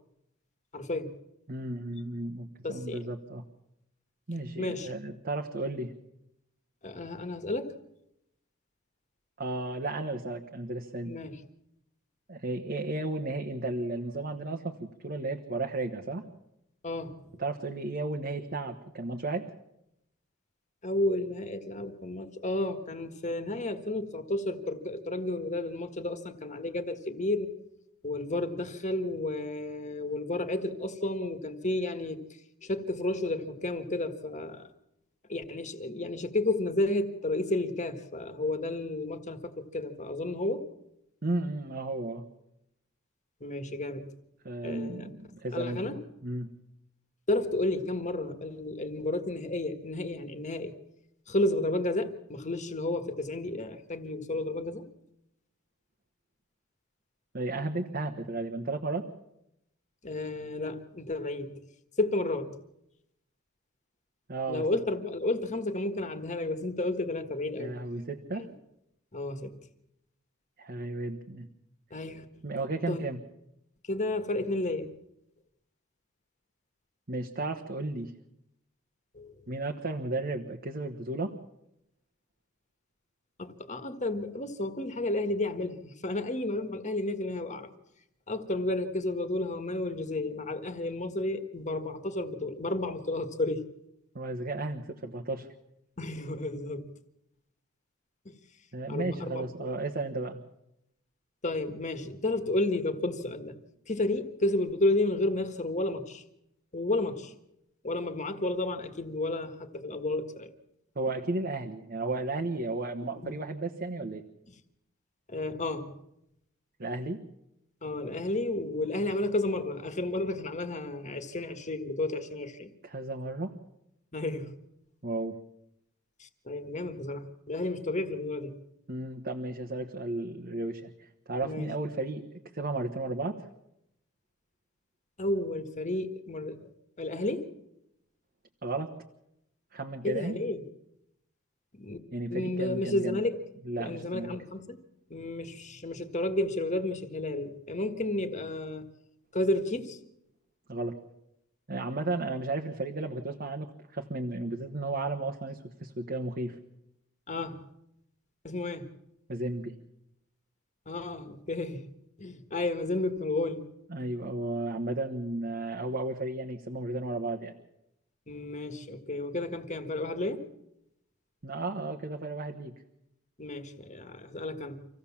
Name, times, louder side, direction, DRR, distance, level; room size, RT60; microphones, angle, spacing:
voice 1, 0.7-1.1 2.6-3.1 4.6-4.9 6.8-7.7 11.0-11.4 16.8-17.1 20.8-27.5 28.0-32.3 32.6-34.7 35.3-40.6 43.4-44.1 44.6-45.1 45.5-46.0 47.3-50.7 51.3-54.9 60.0-61.6 62.0-62.6 64.5-67.7 68.3-68.5 69.1-69.6 71.9-72.2 72.9-73.1 73.9-74.9 79.1-79.4 83.4-87.7 88.3-93.6 96.0-96.9 98.2-98.3 98.9-99.7 101.4-103.6 103.9-106.2 106.7-107.3 107.8-110.5 113.2-113.3 115.3-115.9 117.8-122.7 124.1-124.6 126.2-128.5 131.4-131.6 135.2-136.6 137.0-137.5 140.0-140.6 141.7-142.0 142.3-143.4 143.8-144.8 145.1-148.9 149.3-150.0 157.3-157.6 158.4-158.9 160.9-161.9 162.2-163.6 168.3-170.5 173.4-174.9, left 2 dB, 35° left, 9 dB, 1.6 m, -32 dB
voice 2, 1.5-3.4 4.3-5.9 9.4-11.1 12.3-16.2 17.4-19.5 41.2-42.2 44.4-46.5 57.3-59.1 64.3-64.7 67.6-68.5 70.6-71.5 72.4-73.2 77.1-78.1 79.5-81.4 94.1-95.5 98.7-100.4 110.9-114.2 116.8-117.2 122.8-123.5 125.0-125.4 128.9-132.2 132.5-133.4 138.6-138.9 139.7-140.4 142.1-143.2 143.6-144.3 150.7-151.0 151.7-156.6 159.3-159.7 163.9-167.5 171.4-172.7, right 2 dB, 45° right, 2 dB, 1.3 m, -34 dB
26.0 x 16.0 x 7.3 m, 0.83 s
head